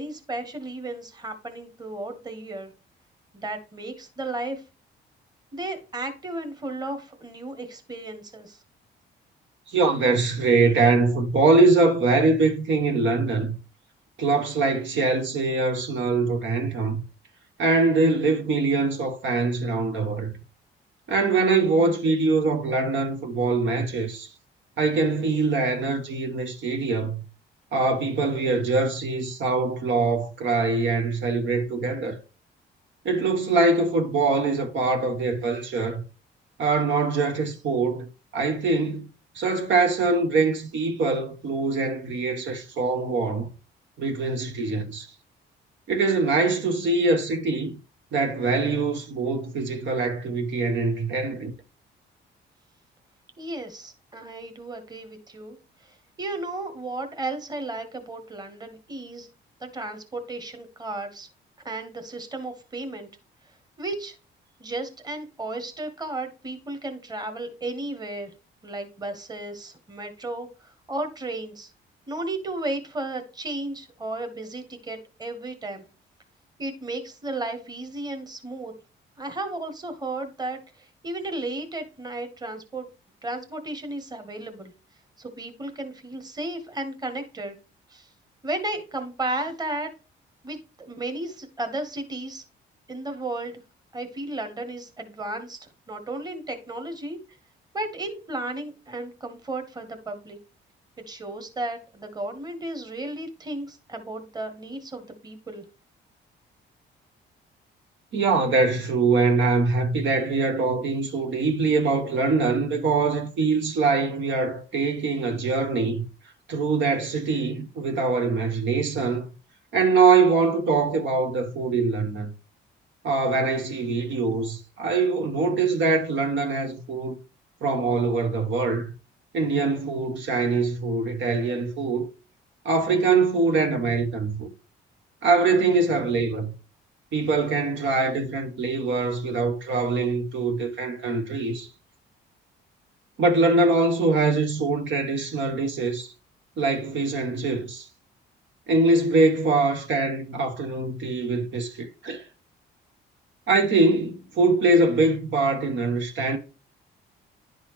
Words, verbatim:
Many special events happening throughout the year that makes the life they active and full of new experiences. Yeah, that's great. And football is a very big thing in London. Clubs like Chelsea, Arsenal, Tottenham, and they live millions of fans around the world. And when I watch videos of London football matches, I can feel the energy in the stadium. Uh, people wear jerseys, shout, laugh, cry, and celebrate together. It looks like a football is a part of their culture, uh, not just a sport. I think such passion brings people close and creates a strong bond between citizens. It is nice to see a city that values both physical activity and entertainment. Yes, I do agree with you. You know what else I like about London is the transportation cards and the system of payment, which just an Oyster card people can travel anywhere like buses, metro, or trains. No need to wait for a change or a busy ticket every time. It makes the life easy and smooth. I have also heard that even a late at night transport transportation is available so people can feel safe and connected. When I compare that with many s- other cities in the world, I feel London is advanced not only in technology but in planning and comfort for the public. It shows that the government is really thinks about the needs of the people. Yeah, that's true. And I'm happy that we are talking so deeply about London because it feels like we are taking a journey through that city with our imagination. And now I want to talk about the food in London. Uh, when I see videos, I notice that London has food from all over the world: Indian food, Chinese food, Italian food, African food, and American food. Everything is available. People can try different flavors without traveling to different countries. But London also has its own traditional dishes like fish and chips, English breakfast, and afternoon tea with biscuit. I think food plays a big part in understanding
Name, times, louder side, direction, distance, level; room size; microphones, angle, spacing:
voice 1, 0.0-2.7 3.3-4.6 5.5-8.6 53.4-55.6 55.8-59.3 59.6-61.3 61.6-63.1 63.8-64.2 64.6-68.3 68.6-71.7 72.1-75.8 76.6-78.7 79.2-82.9 83.2-84.7 85.2-87.5 87.9-88.1 88.4-89.9 90.4-92.4 92.9-93.6 93.9-97.2 97.7-100.4 101.1-105.6, right 2 dB, 20° right, 1.3 m, -34 dB
voice 2, 9.7-13.6 14.2-17.0 17.6-20.3 21.1-24.3 24.8-27.2 27.7-32.2 33.0-36.0 36.6-39.1 39.3-43.5 44.0-45.1 45.9-47.8 48.1-51.5 108.1-116.0 116.5-119.2 119.7-122.3 123.0-127.1 127.6-128.9 129.3-132.1 132.6-134.5 135.2-136.5 137.1-141.7 143.2-146.1 146.6-147.9 148.7-152.2 153.5-156.4, right 3 dB, 70° right, 1.2 m, -23 dB
10.5 x 4.0 x 3.1 m
cardioid pair, 90°, 20 cm